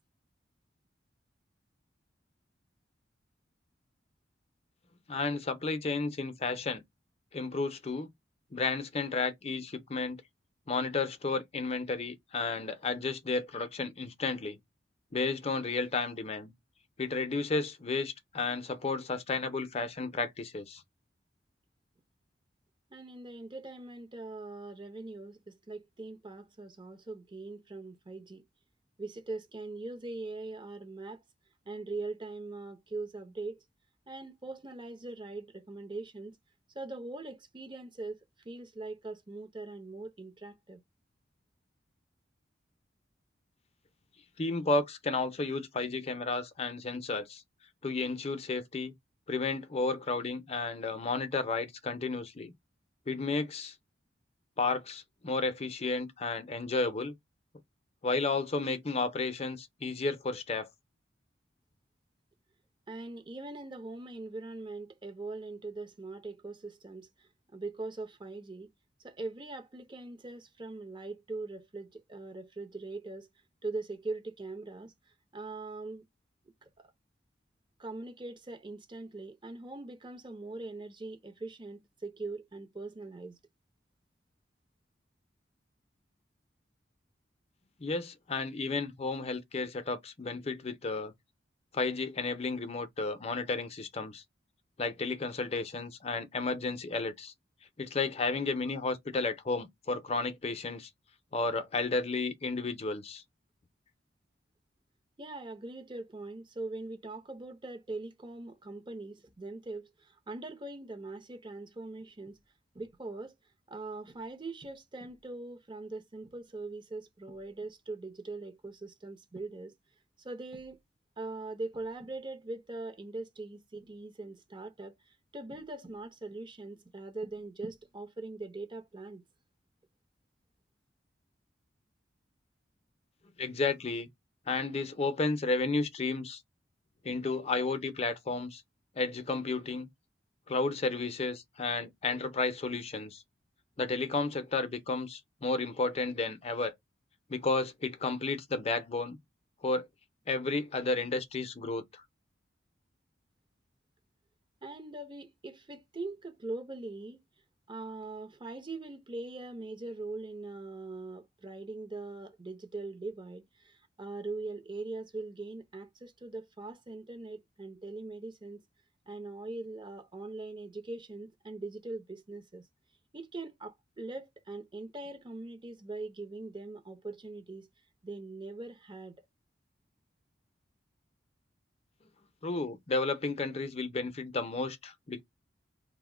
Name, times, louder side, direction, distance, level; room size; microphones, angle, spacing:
voice 1, 5.1-6.8 7.3-8.1 8.5-10.2 10.7-14.6 15.1-16.5 17.0-20.8 44.4-47.4 47.8-48.9 49.3-52.5 53.1-53.7 54.6-57.1 58.0-60.7 87.8-91.1 91.7-94.2 94.8-97.3 97.8-100.9 101.3-103.2 133.4-134.1 134.5-136.4 137.0-138.6 139.0-139.9 140.5-143.2 143.8-146.7 147.3-149.2 149.6-149.9 150.3-152.0 182.4-185.2, left 3 dB, 35° left, 0.5 m, -32 dB
voice 2, 22.9-28.4 29.0-31.2 31.7-33.6 34.1-36.4 36.7-38.2 38.4-40.8 62.9-68.7 69.0-73.3 73.6-74.9 75.3-76.0 76.6-76.9 77.8-83.4 105.2-112.4 112.7-113.3 113.7-119.7 120.2-120.8 121.2-124.9 125.3-129.2 154.6-157.2 157.7-168.6 169.1-172.6 173.1-177.7 178.0-179.2, right 2 dB, 25° right, 0.6 m, -41 dB
2.6 x 2.1 x 3.7 m
head